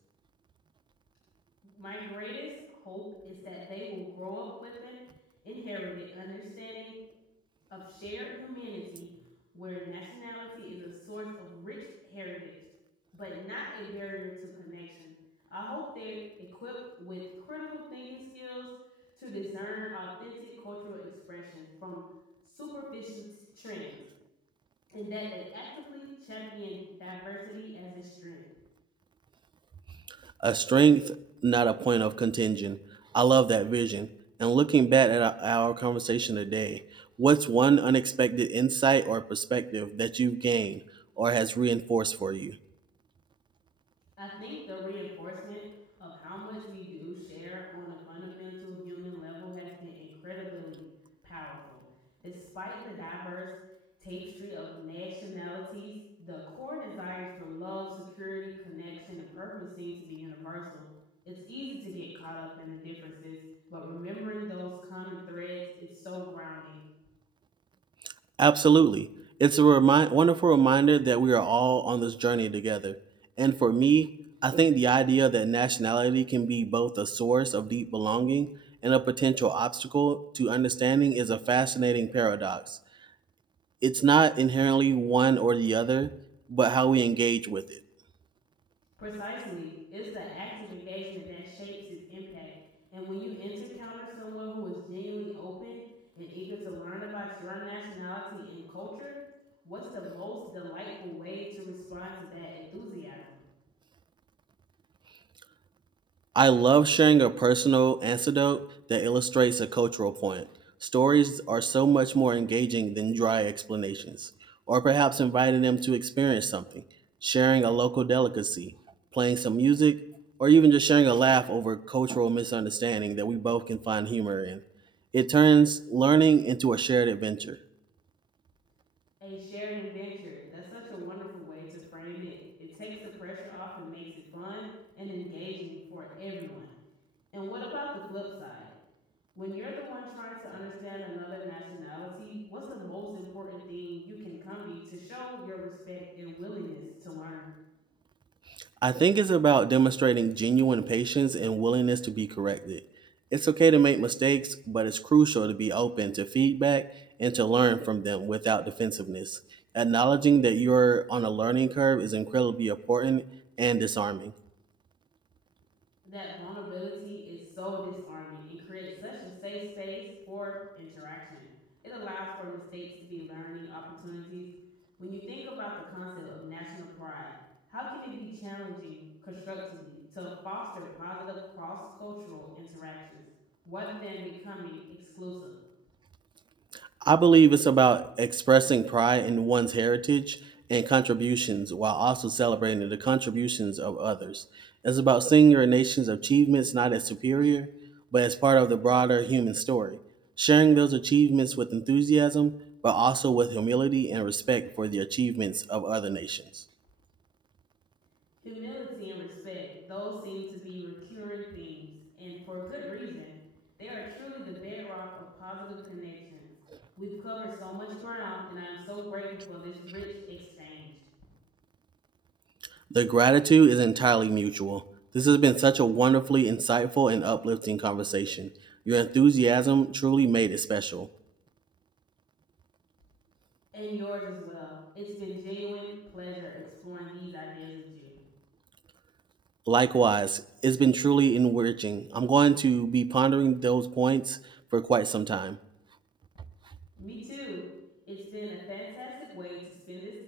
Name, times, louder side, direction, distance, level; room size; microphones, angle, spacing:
voice 1, 1.7-5.0 5.4-6.9 7.7-9.1 9.5-12.5 13.1-15.2 15.5-22.0 22.4-24.0 24.9-28.4 44.2-45.6 46.0-50.8 51.2-51.8 52.2-53.5 54.0-60.8 61.3-63.4 63.7-66.8 89.0-92.5 92.9-95.8 96.1-99.1 99.6-103.4 129.2-134.7 134.9-136.7 137.3-138.7 139.4-147.4 166.0-171.5 171.8-174.4 175.0-177.3 177.7-183.2 183.6-185.5 208.4-213.3 213.8-216.5 217.0-221.0 233.7-238.1 247.0-247.6 248.1-250.2, left 1 dB, 65° left, 6.3 m, -42 dB
voice 2, 30.4-31.2 31.4-32.8 33.1-34.1 34.4-40.8 41.2-42.6 68.4-69.1 69.4-73.0 73.4-74.1 74.4-78.5 78.8-82.8 83.8-86.1 86.5-87.8 106.3-108.6 108.9-110.5 110.8-114.3 114.7-116.8 117.2-118.7 119.1-120.0 120.4-124.6 125.1-127.6 148.8-152.8 153.3-156.8 157.2-159.4 159.7-163.2 163.6-164.3 187.0-197.7 198.1-200.0 200.4-202.6 202.8-206.6 222.9-224.8 225.1-228.5 228.9-231.1 239.7-245.6, right 6 dB, 25° right, 0.5 m, -24 dB
21.0 x 9.7 x 7.0 m
cardioid pair, 110°, 17 cm